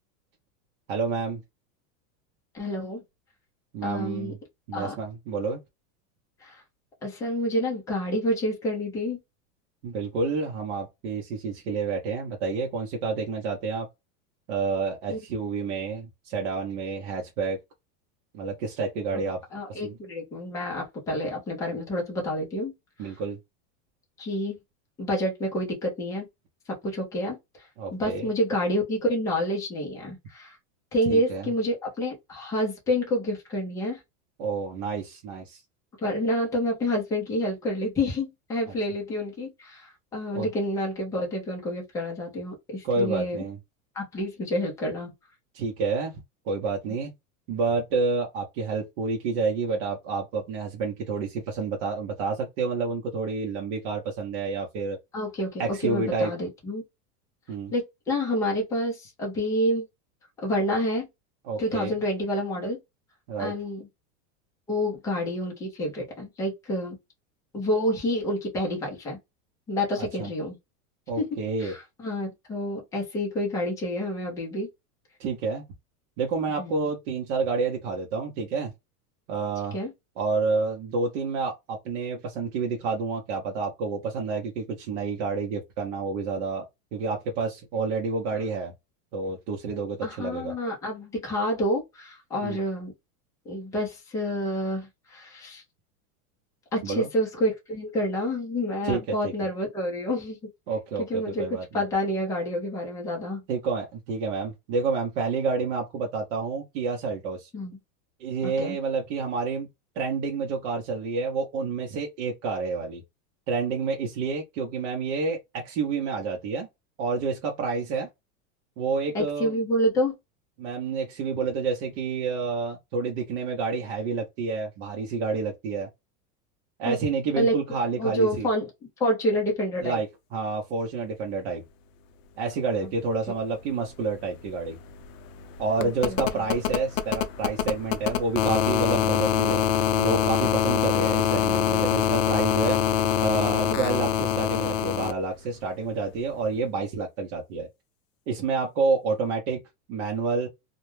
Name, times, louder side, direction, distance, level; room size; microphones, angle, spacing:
voice 1, 0.9-1.4 3.7-4.4 4.7-5.6 9.8-13.9 14.5-17.6 18.3-19.4 19.7-20.0 23.0-23.4 27.8-28.3 31.1-31.5 34.4-35.6 38.7-38.8 40.3-40.5 42.8-43.6 45.5-46.1 46.5-47.1 47.5-55.0 55.6-56.3 57.5-57.7 61.5-61.9 63.3-63.5 70.0-70.3 71.1-71.7 75.2-75.6 76.2-78.7 79.3-79.8 80.2-86.7 86.9-88.7 89.1-90.5 92.4-92.6 96.8-97.1 98.8-99.3 100.7-101.7 103.5-107.5 108.2-109.7 110.0-113.0 113.5-116.7 117.0-118.1 118.8-119.6 120.6-125.9 126.8-128.5 129.8-130.1 130.3-131.6 132.4-134.8 135.6-139.6 140.0-142.8 143.2-147.7 148.3-149.6 149.9-150.5, right 4 dB, 50° right, 0.7 m, -29 dB
voice 2, 2.5-3.0 3.8-4.3 4.7-5.0 6.4-6.6 7.0-9.2 15.1-15.2 19.5-22.7 23.0-23.1 24.2-24.6 25.0-26.3 26.8-30.6 30.9-34.0 36.0-43.4 43.9-45.1 55.1-56.8 57.7-59.9 60.4-61.1 61.6-62.8 63.4-63.9 64.7-67.0 67.5-69.2 69.7-70.6 71.2-74.7 76.6-76.9 79.7-79.9 90.0-92.9 93.5-95.6 96.7-100.4 101.1-103.4 107.5-107.8 108.4-108.8 119.1-120.1 126.9-127.0 127.4-127.6 128.0-128.7 129.0-130.0 132.8-132.9 135.8-136.2 143.7-143.9, equal, 10° left, 0.4 m, -28 dB
sound 1, 133.9-134.0 134.2-145.1 146.5-146.6, left 9 dB, 55° left, 0.5 m, -25 dB
2.2 x 2.1 x 3.0 m
supercardioid pair, 150°, 46 cm